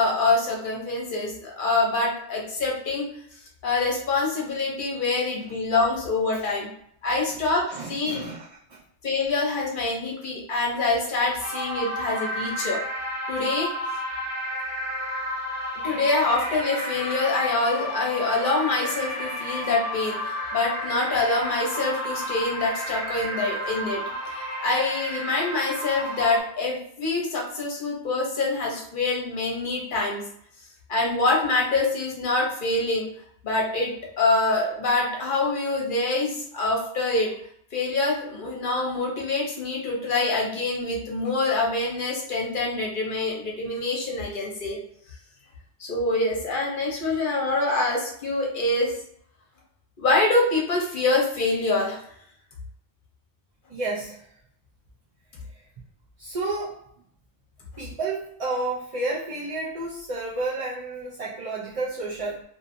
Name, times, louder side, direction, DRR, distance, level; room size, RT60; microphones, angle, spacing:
voice 1, 0.0-3.1 3.6-6.7 7.0-8.2 9.0-12.8 13.3-13.7 15.8-20.2 20.5-30.2 30.9-33.1 33.4-37.3 37.7-44.8 45.8-48.9 50.0-52.0, left 3 dB, 55° left, -2 dB, 0.9 m, -25 dB
voice 2, 7.7-8.8 53.7-54.2 56.2-56.7 57.8-62.4, right 2 dB, 45° right, -7 dB, 0.5 m, -31 dB
sound 1, 11.4-26.4, equal, 15° left, 0.9 m, -31 dB
2.6 x 2.5 x 2.5 m, 0.70 s
omnidirectional pair, 1.1 m